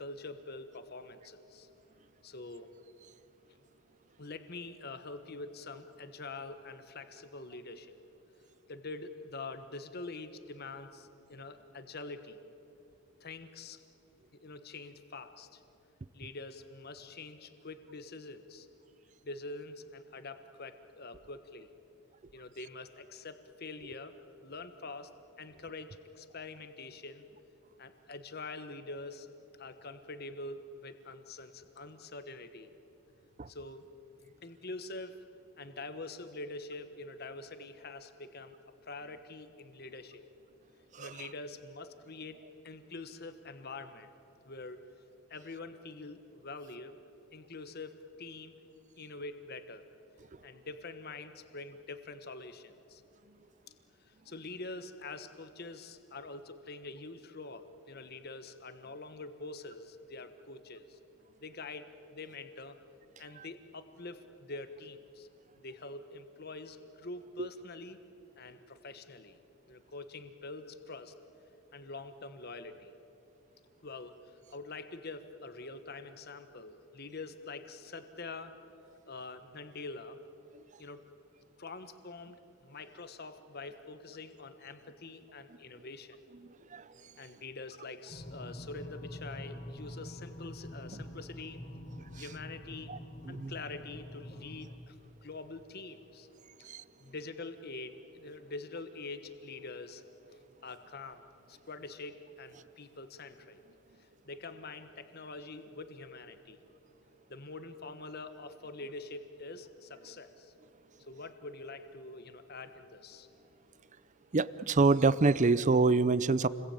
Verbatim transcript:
culture build performances. So, let me uh, help you with some agile and flexible leadership. The, di- the digital age demands, you know, agility. Things, you know, change fast. Leaders must change quick decisions, decisions and adapt quick, uh, quickly. You know, they must accept failure, learn fast, encourage experimentation, and agile leaders are comfortable with uncer- uncertainty. So, inclusive and diverse leadership, you know, diversity has become a priority in leadership. You know, leaders must create inclusive environment where everyone feel valued. Inclusive team innovate better, and different minds bring different solutions. So leaders as coaches are also playing a huge role. You know, leaders are no longer bosses; they are coaches. They guide, they mentor, and they uplift their teams. They help employees grow personally and professionally. You know, coaching builds trust and long-term loyalty. Well, I would like to give a real-time example. Leaders like Satya uh, Nadella, you know, transformed Microsoft by focusing on empathy and innovation. And leaders like uh, Surinder Pichai use a simple uh, simplicity, humanity, and clarity to lead global teams. Digital aid, digital age leaders are calm, strategic, and people-centric. They combine technology with humanity. The modern formula of for leadership is success. So, what would you like to, you know, add in this? Yeah, so definitely. So you mentioned some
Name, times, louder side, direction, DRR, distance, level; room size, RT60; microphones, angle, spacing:
voice 1, 0.0-1.7 2.2-2.7 4.2-7.9 8.7-12.4 13.2-13.8 14.4-15.6 16.1-18.7 19.2-21.7 22.3-24.1 24.4-25.1 25.4-27.2 27.8-29.3 29.6-32.7 33.5-33.9 34.4-35.2 35.6-38.6 38.8-40.3 41.0-44.1 44.4-44.9 45.3-47.0 47.3-48.6 49.0-49.9 50.4-53.0 54.1-61.0 61.4-62.8 63.2-65.3 65.6-68.0 68.4-69.4 69.7-71.1 71.7-72.9 73.8-78.5 79.1-80.2 80.8-81.0 81.6-86.2 87.2-91.6 92.1-92.9 93.3-96.3 96.6-96.7 97.0-100.0 100.6-103.6 104.0-106.6 107.3-110.5 111.1-113.3, left 3 dB, 45° left, 10 dB, 1.3 m, -45 dB
sound 1, 88.1-94.8, left 1 dB, 30° left, 1.6 m, -46 dB
voice 2, 114.3-116.5, right 3 dB, 35° right, 17 dB, 0.6 m, -26 dB
29.0 x 21.5 x 8.9 m, 2.8 s
head